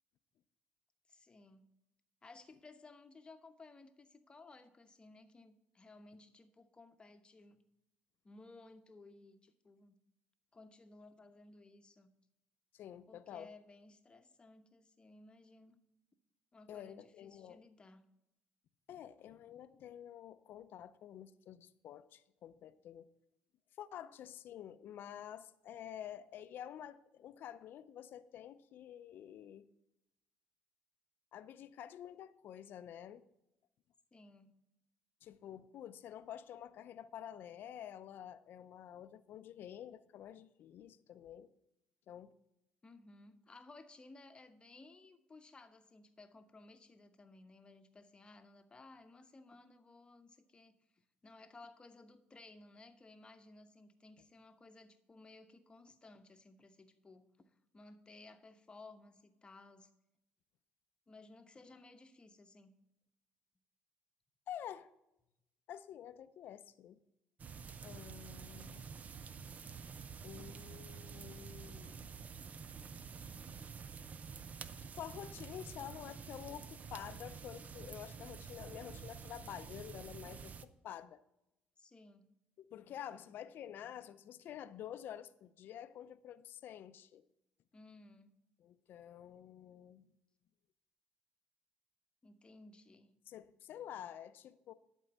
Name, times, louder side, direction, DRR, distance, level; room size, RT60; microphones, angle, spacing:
voice 1, 1.1-1.7 2.2-7.6 8.2-9.9 10.5-12.1 13.1-15.8 16.5-18.1 34.1-34.5 42.8-59.9 61.1-62.7 81.8-82.3 87.7-88.3 92.2-93.1, left 3 dB, 25° left, 8 dB, 1.0 m, -58 dB
voice 2, 12.7-13.5 16.7-17.6 18.9-23.1 23.8-29.7 31.3-33.2 35.2-41.5 42.1-42.3 64.5-64.9 65.7-67.0 67.8-68.9 70.2-72.1 74.8-81.2 82.6-87.3 88.6-90.1 93.3-94.7, left 10 dB, 65° left, 14 dB, 0.5 m, -49 dB
sound 1, 67.4-80.6, right 6 dB, 40° right, 0.5 m, -49 dB
11.0 x 4.5 x 7.1 m, 0.87 s
supercardioid pair, 80°, 4 cm